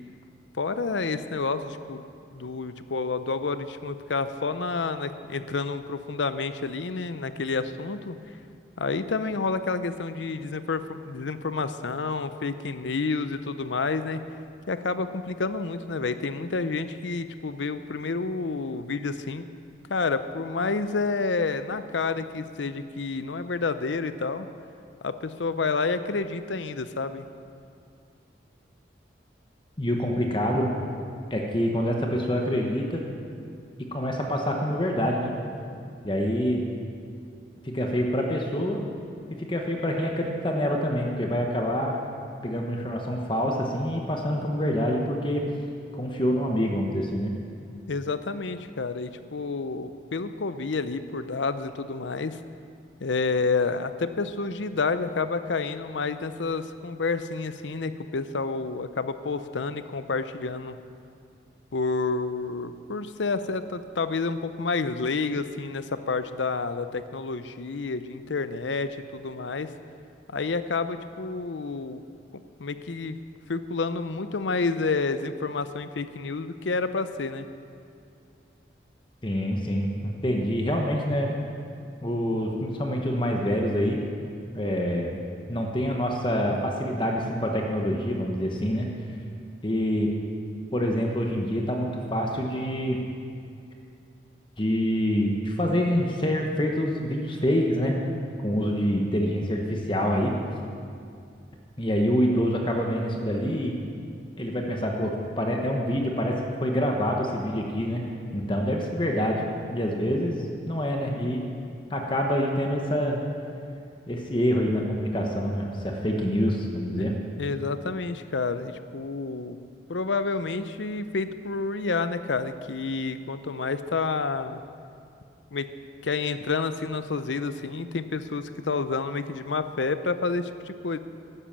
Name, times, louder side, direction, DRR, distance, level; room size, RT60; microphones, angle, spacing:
voice 1, 0.6-2.1 2.3-8.1 8.8-14.2 14.7-19.4 19.9-24.5 25.0-27.2 47.9-52.4 53.0-60.7 61.7-69.7 70.3-72.0 72.6-73.2 73.5-77.5 117.4-119.6 119.9-124.6 125.5-125.7 126.0-131.0, left 4 dB, 90° left, 11 dB, 0.6 m, -29 dB
voice 2, 29.8-30.7 31.3-33.0 33.8-35.3 36.0-36.7 37.6-38.8 39.4-41.9 42.4-45.4 45.9-47.3 79.2-81.3 82.0-84.0 84.5-85.2 85.5-88.9 89.6-90.1 90.7-93.0 94.6-98.0 98.4-100.3 101.8-103.7 104.4-108.0 108.3-109.4 109.7-111.4 111.9-113.2 114.1-117.1, equal, 25° left, 1 dB, 1.1 m, -26 dB
12.5 x 10.0 x 7.4 m, 2.4 s
head